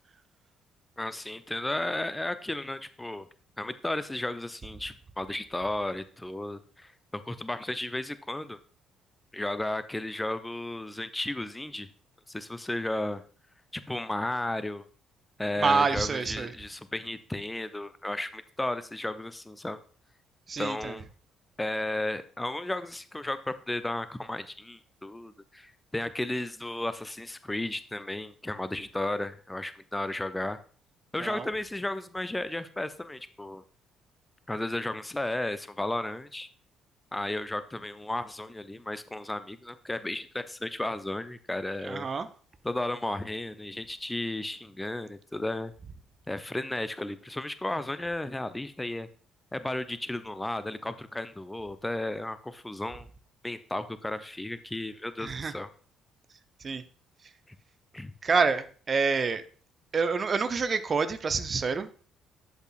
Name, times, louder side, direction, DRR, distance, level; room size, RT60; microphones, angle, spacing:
voice 1, 1.0-3.2 3.6-8.6 9.3-11.9 12.3-13.2 13.7-14.9 15.4-19.8 20.6-21.0 21.6-30.6 31.1-33.6 34.5-36.5 37.1-42.1 42.6-45.7 46.3-49.1 49.5-53.1 53.4-55.7 57.5-57.6 57.9-58.1, left 1 dB, 10° left, 13 dB, 0.6 m, -34 dB
voice 2, 15.6-16.5 20.5-20.9 31.2-31.5 41.8-42.3 55.2-55.5 56.6-56.8 58.2-59.4 59.9-61.9, right 5 dB, 35° right, 11 dB, 0.7 m, -27 dB
11.5 x 8.1 x 2.5 m, 0.41 s
figure-of-eight pair, 45°, 0 cm